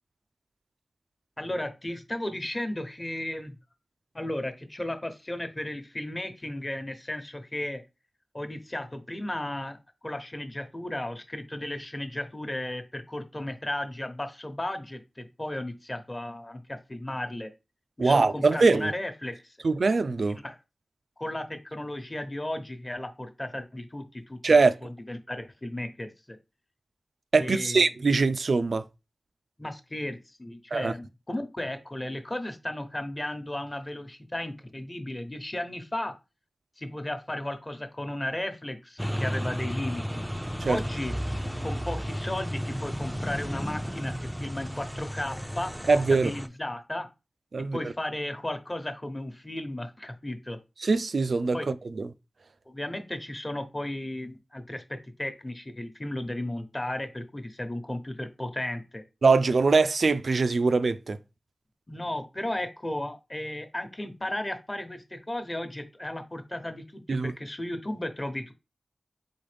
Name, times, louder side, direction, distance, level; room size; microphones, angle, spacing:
voice 1, 1.4-3.5 4.1-7.8 8.3-9.8 10.0-17.5 18.0-19.6 20.4-20.6 21.2-24.4 24.8-26.4 27.4-27.9 29.6-36.1 36.8-40.0 40.7-41.1 41.6-44.1 44.4-45.7 46.1-47.1 47.7-50.6 51.5-51.7 52.7-59.0 61.9-68.5, left 1 dB, 30° left, 0.9 m, -34 dB
voice 2, 18.0-18.9 19.6-20.4 24.4-24.7 27.3-28.8 30.7-30.9 40.6-40.8 45.9-46.3 47.5-47.8 50.8-52.1 59.2-61.2 67.1-67.3, right 4 dB, 80° right, 0.3 m, -22 dB
sound 1, 39.0-46.5, equal, ahead, 0.4 m, -33 dB
4.0 x 3.8 x 3.3 m
cardioid pair, 40°, 0 cm